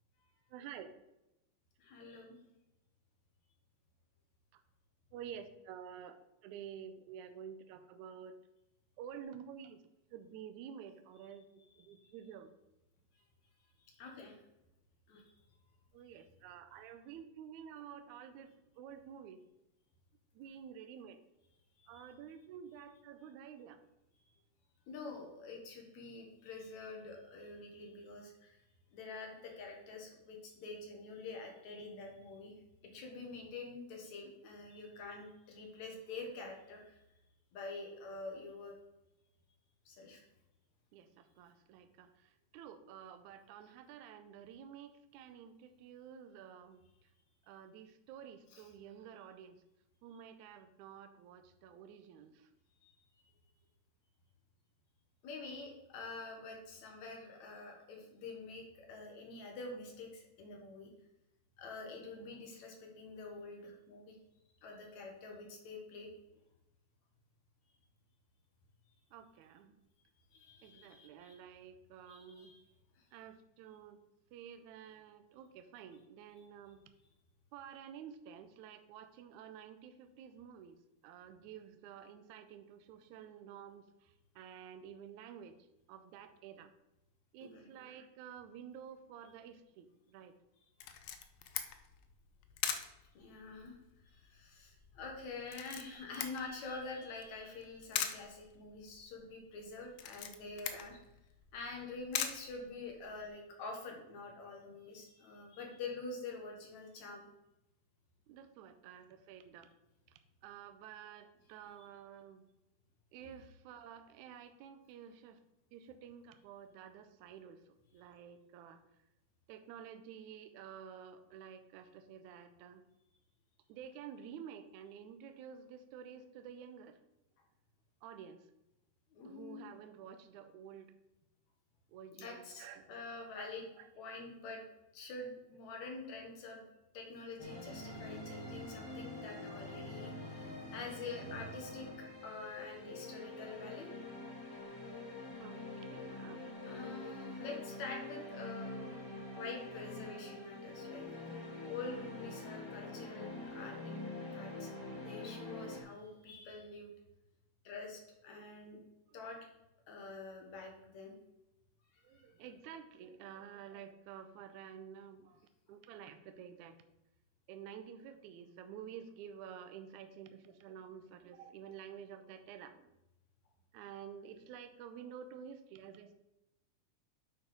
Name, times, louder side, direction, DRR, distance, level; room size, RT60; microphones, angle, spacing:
voice 1, 0.5-0.9 4.5-4.6 5.1-8.4 9.0-9.8 10.1-12.5 15.9-19.4 20.3-21.2 21.9-23.8 40.9-46.8 47.5-49.6 50.0-52.5 69.1-69.8 70.6-72.5 73.1-74.0 74.3-76.8 77.5-80.8 81.0-85.6 85.9-86.7 87.3-90.4 108.3-109.7 110.4-112.4 113.1-115.4 115.7-117.6 117.9-118.8 119.5-122.8 123.7-127.0 128.0-128.5 129.2-130.9 131.9-132.9 133.4-133.5 133.8-133.9 145.4-146.6 159.1-159.2 162.0-166.8 167.5-172.9 173.7-176.1, right 8 dB, 80° right, 9 dB, 1.9 m, -51 dB
voice 2, 1.8-2.4 11.8-12.1 13.9-14.4 15.1-15.2 21.8-22.0 24.9-28.6 28.9-37.0 37.5-38.7 39.9-40.2 48.5-48.7 52.8-52.9 55.2-60.9 61.6-64.2 64.6-66.1 70.3-71.4 72.1-72.6 73.0-73.1 87.4-87.6 93.1-101.0 101.5-107.2 111.8-111.9 129.1-129.7 132.2-133.7 134.0-134.6 134.9-136.6 136.9-141.9 142.2-143.9 146.6-149.0 149.3-151.4 151.7-153.9 154.3-156.9 157.6-158.8 159.1-159.4 159.9-161.1 162.1-162.2, left 3 dB, 65° left, 1 dB, 2.6 m, -47 dB
Camera, 90.8-103.3, left 9 dB, 85° left, 1.4 m, -43 dB
sound 1, 137.4-155.8, left 2 dB, 40° left, 0.4 m, -45 dB
8.8 x 4.5 x 5.2 m, 0.92 s
omnidirectional pair, 3.7 m